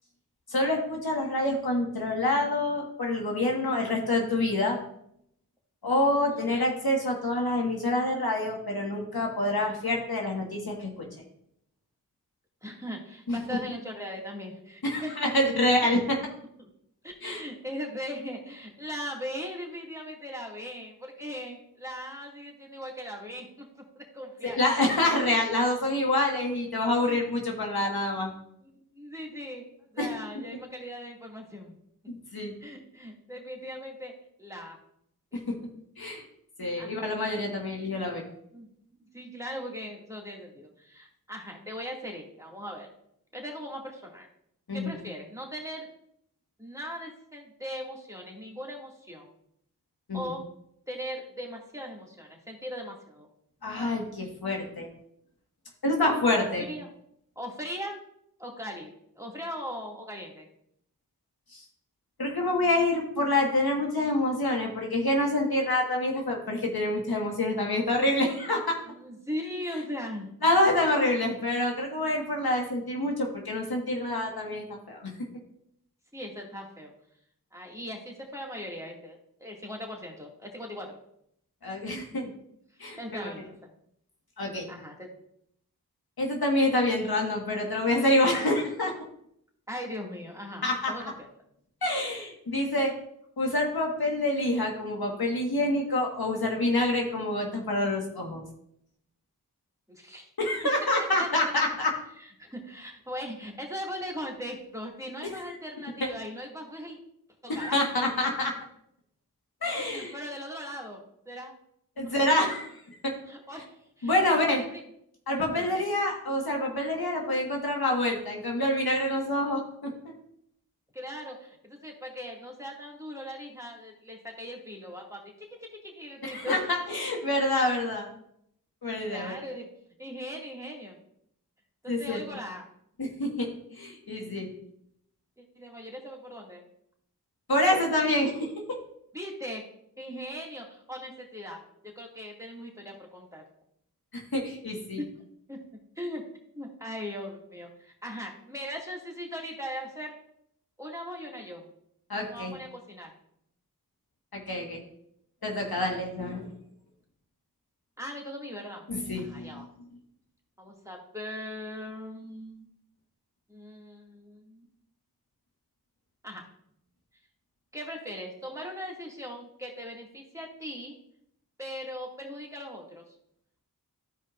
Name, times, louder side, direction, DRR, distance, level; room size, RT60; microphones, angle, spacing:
voice 1, 0.5-4.8 5.8-10.9 13.3-13.4 14.8-16.2 17.2-17.4 24.5-28.3 30.0-30.1 32.1-32.5 35.3-35.4 36.0-36.2 36.6-38.2 44.7-44.9 50.1-50.3 53.6-54.9 55.8-56.6 61.5-61.6 62.2-68.8 70.4-75.1 81.6-82.3 82.8-83.3 84.4-84.7 86.2-88.9 90.6-90.9 91.8-92.9 93.4-98.4 100.4-101.9 106.0-106.1 107.5-108.5 109.6-110.1 112.0-113.1 114.0-114.6 115.3-119.9 126.2-128.1 128.8-129.3 131.9-132.2 133.0-134.5 137.5-138.5 144.1-145.0 152.1-152.5 154.3-154.8 155.4-156.5 158.9-159.6, left 1 dB, 85° left, 0 dB, 1.6 m, -27 dB
voice 2, 6.3-6.7 12.6-15.3 15.8-16.0 16.6-16.7 17.0-23.7 24.0-24.6 27.1-27.2 28.6-31.8 32.6-34.1 34.4-34.8 35.3-35.4 36.8-37.1 38.5-42.9 43.3-44.3 44.7-45.9 46.6-49.3 50.1-50.4 50.9-53.3 56.3-56.9 57.4-58.0 58.4-60.5 68.9-70.3 76.1-76.9 77.5-81.0 83.0-83.5 84.4-85.1 89.7-91.3 99.9-100.3 101.2-101.3 102.2-107.0 107.4-107.8 109.8-111.0 111.3-111.5 112.0-112.1 113.3-114.8 115.3-115.8 120.9-126.6 129.1-129.7 130.0-131.0 131.8-132.7 135.4-136.6 139.1-139.6 140.0-141.6 142.0-143.4 145.0-145.1 145.5-145.6 146.0-146.2 146.6-150.1 150.8-151.6 152.2-153.1 155.9-156.0 158.0-158.8 159.2-159.7 160.6-162.7 163.5-164.7 166.2-166.4 167.7-171.0 171.6-173.1, equal, 10° right, -1 dB, 2.1 m, -39 dB
14.5 x 4.9 x 2.5 m, 0.71 s
wide cardioid pair, 40°, 36 cm